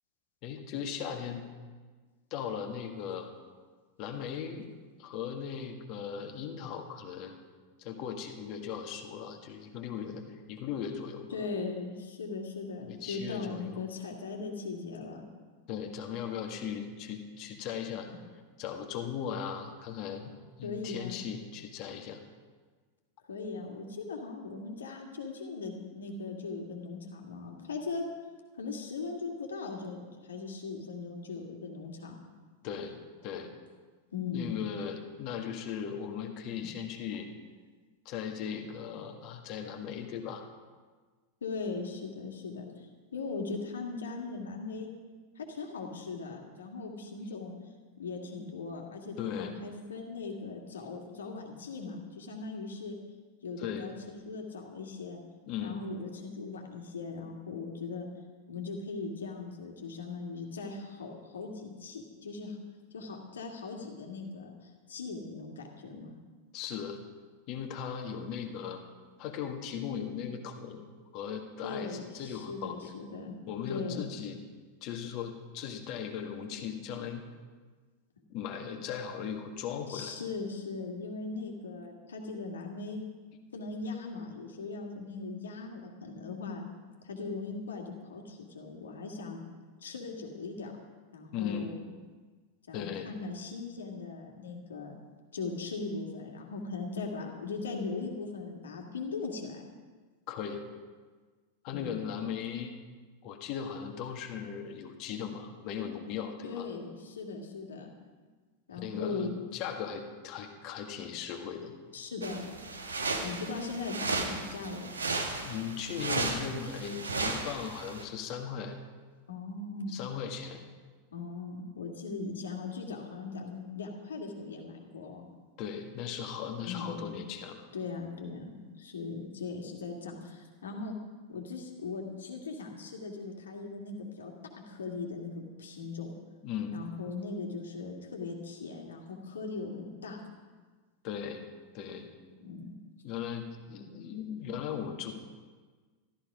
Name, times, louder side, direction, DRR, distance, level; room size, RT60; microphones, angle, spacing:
voice 1, 0.4-1.5 2.3-3.3 4.0-4.7 5.0-7.4 7.8-11.3 12.8-13.9 15.7-18.1 18.6-20.3 20.6-22.2 32.6-32.9 33.2-33.5 34.3-37.3 38.1-40.5 49.2-49.5 53.6-53.9 55.5-55.8 66.5-67.0 67.5-68.8 69.2-70.9 71.1-72.9 73.5-74.4 74.8-77.2 78.3-80.1 91.3-91.7 92.7-93.1 100.3-100.6 101.6-102.7 103.2-106.7 108.7-111.7 115.4-118.8 119.9-120.7 125.6-127.7 136.4-136.9 141.0-141.4 141.7-142.1 143.0-145.1, left 8 dB, 40° left, 4 dB, 1.8 m, -38 dB
voice 2, 11.3-15.2 20.6-21.2 23.3-28.0 28.6-32.2 34.1-34.5 41.4-42.9 43.1-44.9 45.4-47.5 48.0-53.0 53.4-55.2 55.6-58.1 58.5-62.6 62.9-66.2 71.6-73.3 73.7-74.1 76.9-77.1 79.9-83.0 83.5-86.6 87.0-89.4 89.8-90.7 91.1-91.8 92.7-95.0 95.3-99.6 101.7-102.0 106.4-107.9 108.7-109.3 111.9-112.5 112.9-114.9 119.3-119.9 121.1-125.2 126.6-127.2 127.7-131.0 131.3-134.3 134.7-136.1 136.7-140.2 142.4-142.7, left 4 dB, 65° left, 2 dB, 2.3 m, -39 dB
sound 1, 112.2-118.0, right 3 dB, 75° right, 1.7 m, -35 dB
13.5 x 13.5 x 5.0 m, 1.4 s
figure-of-eight pair, 90°, 0 cm